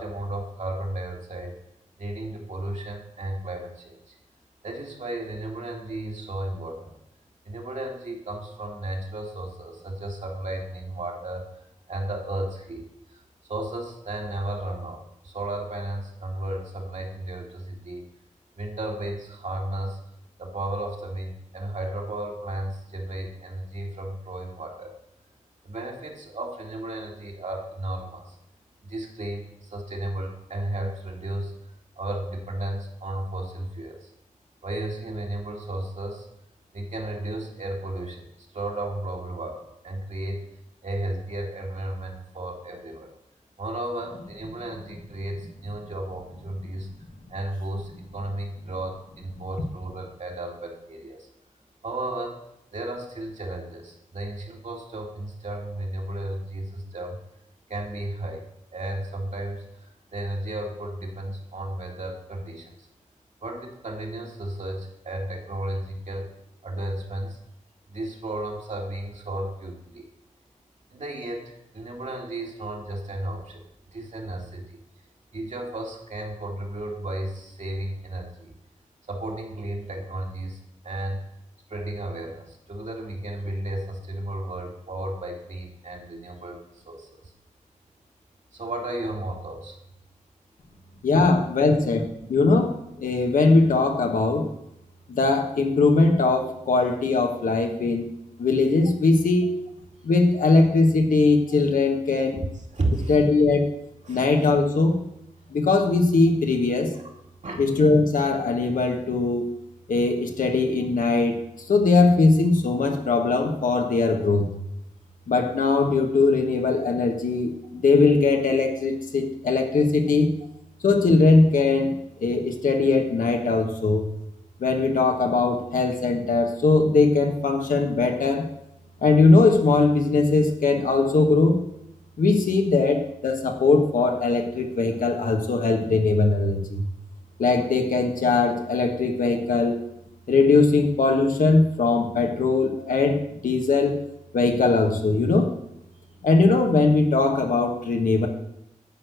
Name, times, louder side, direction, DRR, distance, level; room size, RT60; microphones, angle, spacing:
voice 1, 0.0-1.6 2.0-4.1 4.6-6.9 7.4-11.4 11.9-13.2 13.5-18.1 18.6-20.0 20.4-24.9 25.6-28.4 28.8-31.5 32.0-34.1 34.6-36.3 36.7-40.4 40.8-43.1 43.6-46.9 47.3-51.3 51.8-52.4 52.7-57.2 57.7-58.4 58.7-59.6 60.1-62.9 63.4-66.3 66.6-67.4 67.9-70.0 70.9-73.6 73.9-74.8 75.3-78.5 79.1-81.2 81.7-86.6 86.9-87.2 88.5-89.8 101.5-101.6 102.3-102.4 102.7-103.2 104.0-104.3 106.9-107.0 107.4-107.6 132.8-132.9, right 1 dB, 60° right, 0 dB, 2.4 m, -33 dB
voice 2, 91.0-92.0 92.3-92.7 93.0-94.5 95.1-98.1 98.4-99.4 100.0-102.4 103.1-103.7 104.1-105.0 105.5-106.9 107.6-109.5 109.9-111.4 111.7-114.5 115.3-120.3 120.8-121.9 122.2-124.0 124.6-128.5 129.0-131.6 132.2-136.8 137.4-139.8 140.3-143.1 143.4-143.9 144.3-145.5 146.2-148.3, left 3 dB, 85° left, 3 dB, 1.4 m, -20 dB
9.9 x 4.7 x 7.8 m, 0.80 s
cardioid pair, 55°, 13 cm